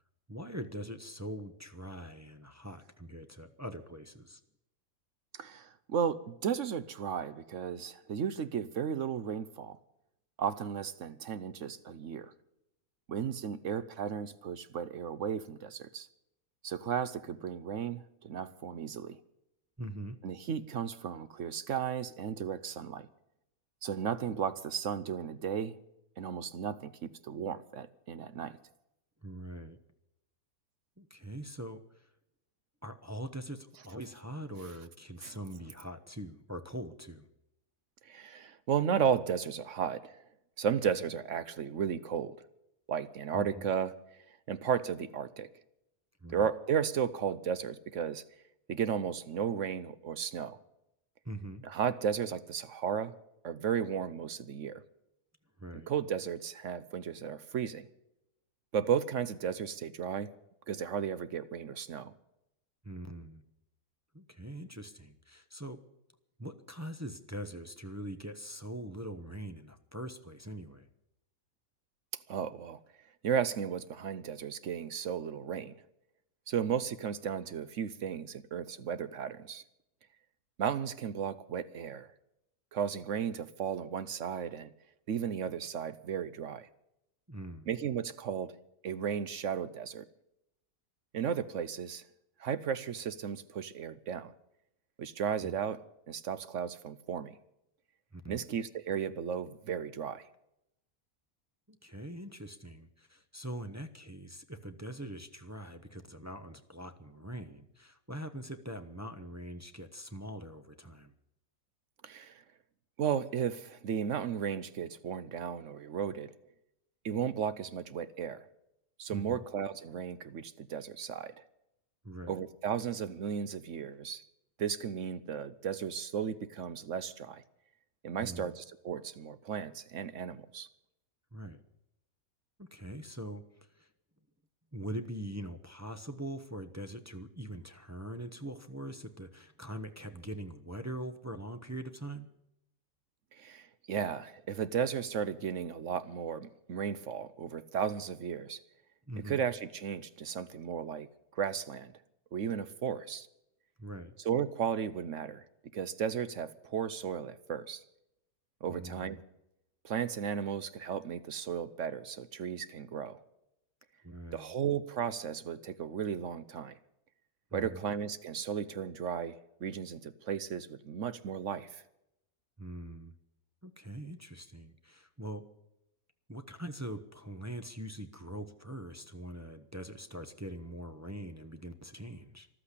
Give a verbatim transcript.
Why are deserts so dry and hot compared to other places? Well, deserts are dry because they usually get very little rainfall, often less than ten inches a year. Winds and air patterns push wet air away from deserts, so clouds that could bring rain do not form easily. Hmm. And the heat comes from clear skies and direct sunlight, so nothing blocks the sun during the day, and almost nothing keeps the warmth at, in at night. Right. Okay, so are all deserts always hot, or can some be hot too, or cold too? Well, not all deserts are hot. Some deserts are actually really cold, like Hmm. Antarctica and parts of the Arctic. There Right. are, they are still called deserts because they get almost no rain or snow. Hmm. Now, hot deserts like the Sahara are very warm most of the year, and Right. cold deserts have winters that are freezing. But both kinds of deserts stay dry because they hardly ever get rain or snow. Mm. Okay, interesting. So, what causes deserts to really get so little rain in the first place, anyway? Oh, well, you're asking what's behind deserts getting so little rain. So it mostly comes down to a few things in Earth's weather patterns. Mountains can block wet air, causing rain to fall on one side and leaving the other side very dry, Mm. making what's called a rain shadow desert. In other places, high pressure systems push air down, which dries it out and stops clouds from forming. And this Hmm. keeps the area below very dry. Okay, interesting. So, in that case, if a desert is dry because the mountain's blocking rain, what happens if that mountain range gets smaller over time? Well, if the mountain range gets worn down or eroded, it won't block as much wet air, so more Hmm. clouds and rain could reach the desert side. Over Right. thousands of millions of years, this could mean the desert slowly becomes less dry. It might start to Mm. support some more plants and animals. Right. Okay, so would it be, you know, possible for a desert to even turn into a forest if the climate kept getting wetter over a long period of time? Yeah, if a desert started getting a lot more rainfall over thousands of years, it could Hmm. actually change to something more like grassland or even a forest. Right. Soil quality would matter because deserts have poor soil at first. Over time, Mm. plants and animals could help make the soil better so trees can grow. The Right. whole process would take a really long time. Wetter Hmm. climates can slowly turn dry regions into places with much more life. Hmm. Okay, interesting. Well, what kinds of plants usually grow first when a desert starts getting more rain and begins to change?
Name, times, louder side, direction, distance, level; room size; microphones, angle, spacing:
voice 1, 0.3-4.4 19.8-20.2 29.2-29.8 31.0-31.8 32.8-37.2 43.3-43.6 46.2-46.5 51.2-51.6 55.6-55.9 62.8-63.4 64.1-65.8 66.4-70.9 87.3-87.7 95.4-95.5 98.1-98.4 101.7-111.1 119.1-119.4 122.0-122.4 128.2-128.6 131.3-131.6 132.6-133.4 133.7-133.9 134.7-142.3 149.1-149.4 153.8-154.1 158.7-159.2 164.0-164.5 167.5-167.8 172.6-173.1 173.6-175.5 176.3-182.5, right 1 dB, 15° right, 0.7 m, -43 dB
voice 2, 5.3-9.8 10.4-12.3 13.1-16.1 16.6-19.2 20.2-23.1 23.8-25.7 26.2-28.6 35.2-35.3 38.0-40.2 40.6-42.4 42.9-43.9 44.5-45.5 46.3-48.2 48.7-50.6 51.6-53.1 53.4-54.8 55.9-57.9 58.7-60.3 60.7-62.1 72.3-72.8 73.2-75.7 76.5-79.6 80.6-82.1 82.7-84.7 85.1-86.7 87.7-88.5 88.8-90.0 91.1-92.0 92.4-94.3 95.0-97.4 98.3-100.3 112.0-112.4 113.0-116.3 117.0-118.4 119.0-121.4 122.3-124.2 124.6-127.4 128.0-130.7 143.3-148.6 149.3-151.1 151.3-151.9 152.3-153.3 154.2-155.4 155.7-157.8 158.6-159.2 159.8-163.2 164.3-166.8 167.5-171.8, right 8 dB, 65° right, 1.0 m, -34 dB
14.0 x 12.5 x 8.3 m
omnidirectional pair, 1.5 m